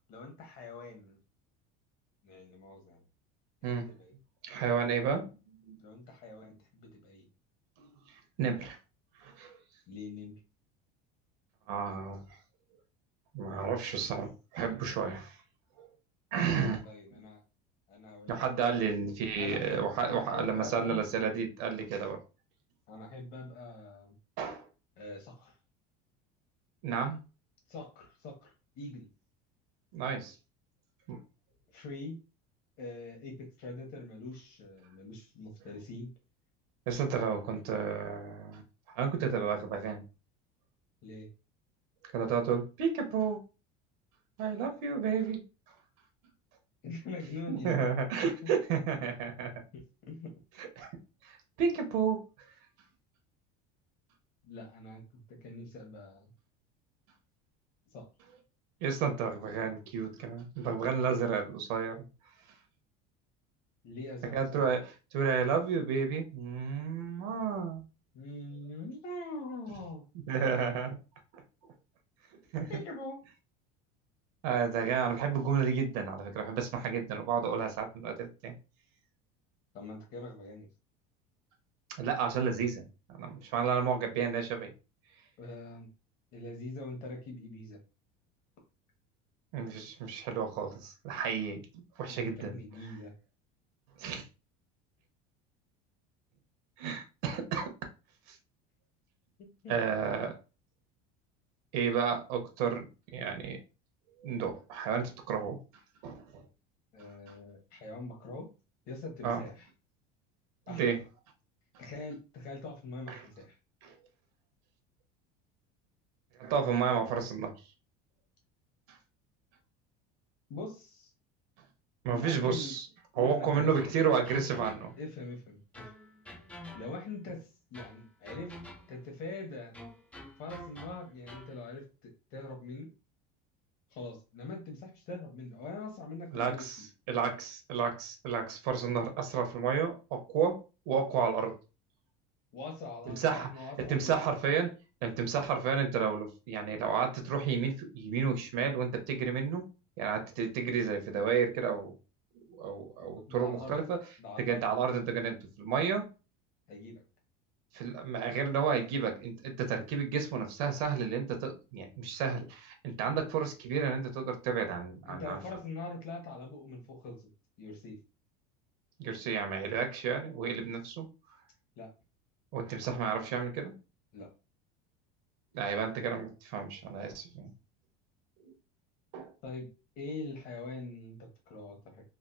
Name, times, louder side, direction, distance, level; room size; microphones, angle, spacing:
voice 1, 0.1-1.2 2.2-3.0 3.6-4.1 5.8-7.2 9.9-10.3 16.8-17.4 17.9-18.4 18.7-18.8 19.4-21.0 22.9-24.2 25.0-25.5 27.7-29.1 31.7-32.2 32.8-36.1 41.0-41.3 46.8-47.9 48.4-48.5 49.7-50.3 54.4-56.3 57.9-58.1 63.8-64.7 68.1-70.0 72.7-73.2 79.7-80.7 85.4-85.9 86.3-87.8 92.1-93.1 99.4-99.8 100.2-100.3 106.9-108.5 108.9-109.7 110.7-110.8 111.8-113.6 120.5-121.1 122.1-122.7 123.2-123.9 124.3-124.4 125.0-125.9 126.7-128.6 128.9-129.8 130.4-132.9 133.9-136.9 142.5-144.2 153.3-153.8 154.2-154.7 156.7-157.0 165.1-167.3 167.6-168.0 171.8-171.9 174.1-174.3 179.4-179.7 180.0-182.0, left 2 dB, 45° left, 1.1 m, -43 dB
voice 2, 4.4-5.8 7.8-8.8 9.2-9.5 11.7-12.2 13.3-15.4 15.8-15.9 16.3-16.8 18.3-22.2 24.4-24.7 26.8-27.2 29.9-30.3 31.1-31.2 36.9-38.6 38.9-40.0 42.1-43.4 44.4-45.4 47.5-49.5 50.6-50.9 51.2-52.2 58.8-62.1 64.3-67.9 70.3-71.0 72.5-72.8 74.4-78.5 82.0-84.7 89.5-92.6 94.0-94.3 96.8-97.7 98.3-98.4 99.7-100.3 101.7-102.9 103.1-103.6 104.2-105.6 106.0-106.4 109.2-109.4 110.7-111.0 113.1-113.2 113.8-113.9 116.4-117.5 122.0-122.9 123.2-124.9 136.3-141.5 143.1-143.5 143.9-144.7 145.0-149.6 150.0-151.9 152.6-154.0 154.4-156.1 157.7-165.4 169.0-171.1 172.5-173.7 175.5-177.5 179.1-179.3, right 6 dB, 70° right, 1.0 m, -32 dB
Night String, 123.7-125.1 125.7-127.2 127.7-129.1 129.7-131.6, left 1 dB, 5° left, 0.4 m, -49 dB
3.3 x 2.5 x 2.6 m
cardioid pair, 165°, 20 cm